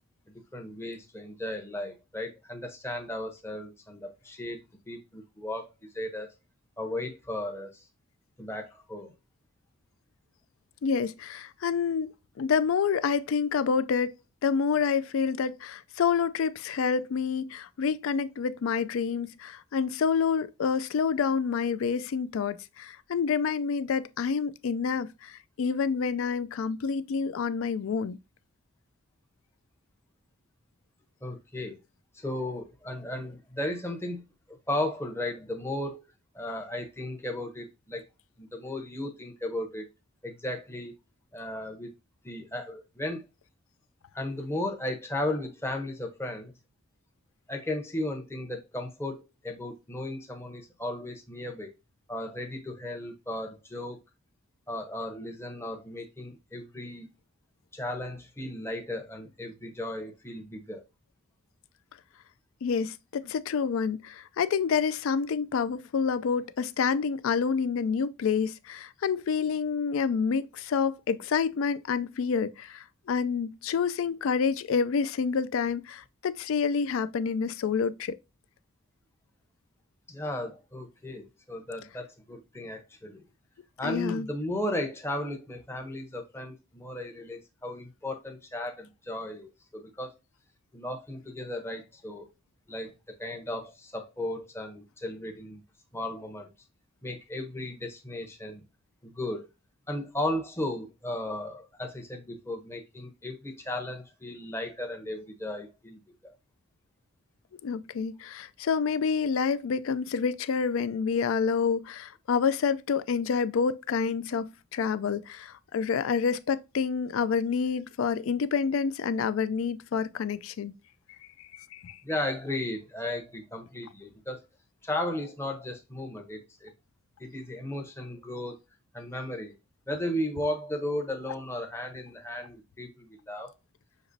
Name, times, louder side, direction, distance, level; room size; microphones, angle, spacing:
voice 1, 0.5-6.3 6.8-7.9 8.4-9.1 31.2-31.8 32.1-34.2 34.5-36.0 36.3-38.0 38.4-39.9 40.2-40.9 41.3-41.9 42.2-43.2 44.1-46.5 47.5-51.7 52.1-54.0 54.7-57.1 57.7-60.8 80.1-83.2 83.8-90.1 90.7-92.3 92.7-95.6 95.9-96.5 97.0-98.6 99.0-99.5 99.9-106.3 122.0-124.4 124.8-126.7 127.2-128.6 128.9-129.5 129.9-133.5, left 1 dB, 10° left, 0.7 m, -35 dB
voice 2, 10.8-14.1 14.4-28.2 62.6-78.2 83.8-84.3 107.6-120.7 121.4-122.0, left 6 dB, 70° left, 0.3 m, -28 dB
6.4 x 3.0 x 2.6 m
head